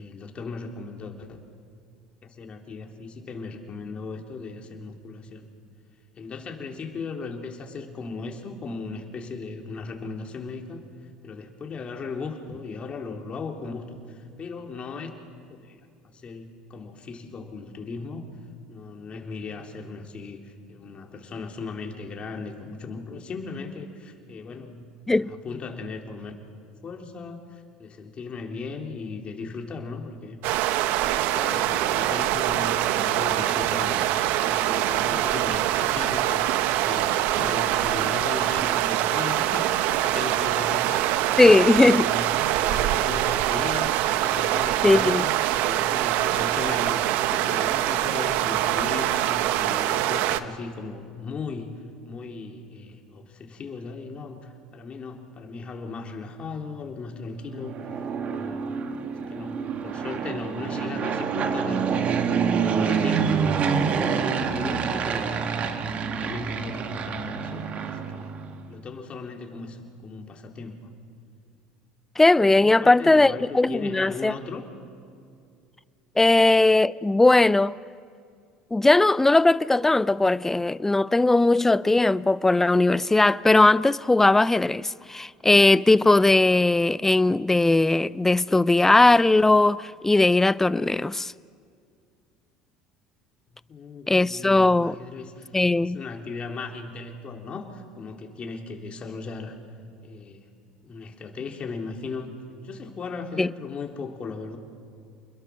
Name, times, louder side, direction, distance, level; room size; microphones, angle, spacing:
voice 1, 0.0-1.4 2.2-5.5 6.2-10.8 11.2-15.1 15.6-15.8 16.1-18.2 18.7-26.4 26.8-30.7 31.0-51.7 52.0-58.8 59.1-68.3 68.7-70.8 72.6-74.7 93.5-99.6 100.0-100.5 100.8-102.4 102.6-104.6, left 4 dB, 35° left, 3.7 m, -37 dB
sound 1, 30.4-50.4, right 13 dB, 65° right, 1.1 m, -24 dB
voice 2, 41.4-42.1 44.8-45.2 72.2-74.3 76.2-77.8 78.7-91.3 94.1-95.0 95.5-96.0 103.4-103.5, left 2 dB, 10° left, 0.6 m, -19 dB
Fixed-wing aircraft airplane, 57.5-68.6, right 6 dB, 45° right, 1.9 m, -27 dB
29.0 x 21.5 x 6.5 m
hypercardioid pair, 75°, 3 cm